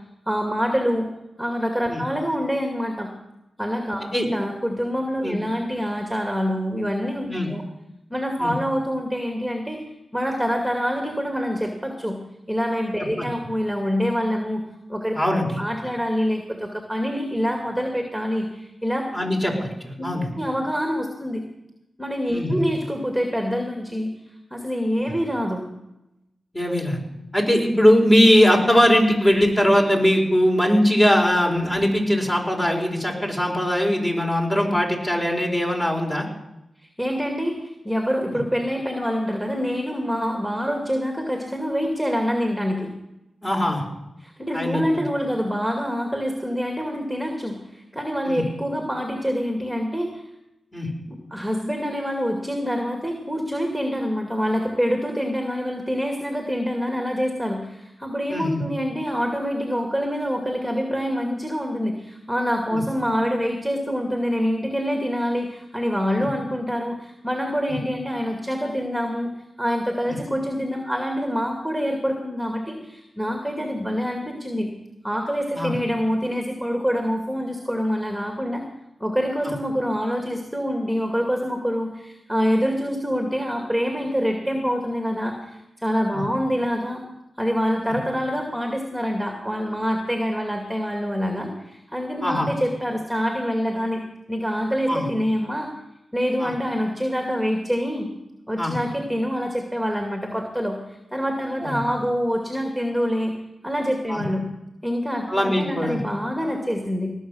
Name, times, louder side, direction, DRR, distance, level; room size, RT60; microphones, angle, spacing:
voice 1, 0.3-1.1 1.4-3.1 3.6-7.6 8.1-9.8 10.1-12.2 12.5-14.6 14.9-15.2 15.6-19.1 20.4-21.4 22.0-24.1 24.5-25.6 37.0-37.6 37.8-42.9 44.2-50.2 51.1-69.3 69.6-74.7 75.0-78.6 79.0-85.5 85.8-87.0 87.4-94.0 94.3-95.7 96.1-98.1 98.5-103.3 103.6-104.4 104.8-107.1, equal, ahead, 2 dB, 2.2 m, -26 dB
voice 2, 15.1-15.6 19.1-20.3 22.3-22.6 26.5-27.0 27.3-36.3 43.4-43.8 44.5-44.8 48.2-48.4 50.7-50.9 58.3-58.6 62.7-62.8 70.1-70.2 75.5-75.7 86.1-86.2 87.9-88.0 92.2-92.5 94.9-95.1 96.4-96.5 98.6-98.8 101.6-101.8 104.1-104.2 105.3-106.0, equal, 25° left, 0 dB, 4.4 m, -20 dB
18.5 x 7.2 x 6.3 m, 0.88 s
supercardioid pair, 40°, 0 cm